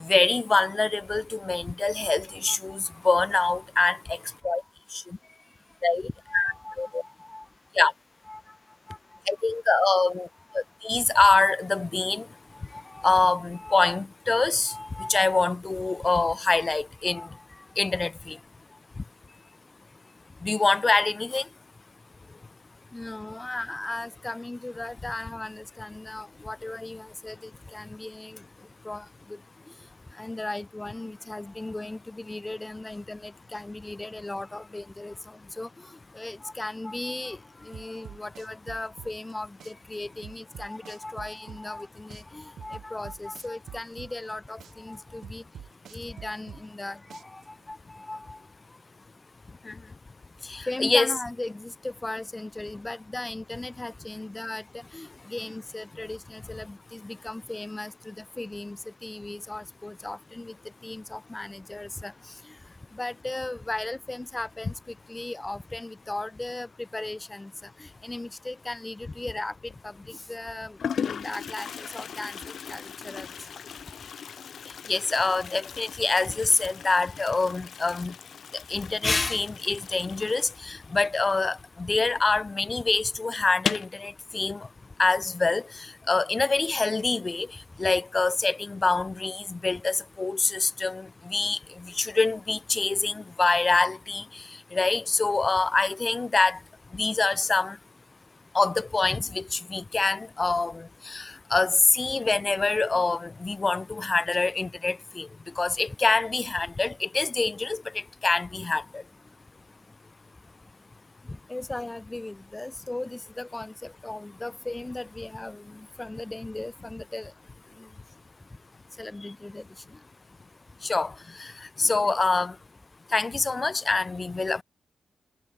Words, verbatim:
very vulnerable to mental health issues, burnout, and exploitation, right? And, uh, yeah, I think um, these are the main um, pointers which I want to uh, highlight in internet field. Do you want to add anything? No, a- as coming to that, I have understand uh, whatever you have said. It can be a pro- good and the right one, which has been going to be leaded, and the internet can be leaded a lot of dangerous also. Uh, It can be uh, whatever the fame of the creating, it can be destroyed in the within a, a process. So it can lead a lot of things to be eh, done in that. Fame can Yes, has existed for centuries, but the internet has changed that. Games, uh, traditional celebrities become famous through the films, T Vs, or sports, often with the teams of managers. But uh, viral fames happens quickly, often without the preparations. Any mistake can lead to a rapid public uh, backlashes or cancel culturals. yes, uh, definitely. As you said that um, um, the internet fame is dangerous, but uh, there are many ways to handle internet fame as well, uh, in a very healthy way, like uh, setting boundaries, build a support system. We we shouldn't be chasing virality, right? So uh, I think that these are some of the points which we can um, uh, see whenever um, we want to handle our internet fame, because it can be handled. It is dangerous, but it can be handled. Yes, I agree with this. So this is the concept of the fame that we have from the dangers from the tel- celebrity traditional. Sure. So um, thank you so much, and we will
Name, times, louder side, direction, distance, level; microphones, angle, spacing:
voice 1, 0.0-4.2 4.4-4.6 4.9-5.2 5.8-6.1 6.3-7.0 7.8-7.9 9.3-10.3 10.5-12.3 13.0-14.7 15.1-17.3 17.8-18.4 20.4-21.5 49.6-49.8 50.4-51.1 74.9-78.1 78.7-84.7 85.0-87.5 87.8-94.4 94.7-96.6 96.9-97.8 98.5-105.3 105.6-109.0 120.8-121.1 121.4-121.5 121.8-122.5 123.1-124.6, left 3 dB, 40° left, 1.0 m, -25 dB
voice 2, 6.3-7.5 8.3-8.6 8.9-9.0 12.5-13.2 13.5-14.0 14.7-15.5 15.9-16.1 17.0-17.6 17.9-18.0 22.9-28.4 28.8-29.4 30.1-45.4 45.9-48.4 50.7-60.6 60.8-62.6 62.9-73.3 102.9-103.0 111.3-117.3 117.8-117.9 119.0-120.0 121.8-122.1, left 2 dB, 25° left, 1.3 m, -37 dB
sound 1, 37.7-39.3 39.6-41.8 42.1-44.3 44.6-46.8 47.1-47.7, right 9 dB, 80° right, 5.8 m, -45 dB
Toilet flush, 69.4-69.8 70.5-70.6 70.8-82.1 82.3-82.4 82.7-82.8 83.5-84.0, left 7 dB, 75° left, 0.7 m, -38 dB
supercardioid pair, 45°, 0 cm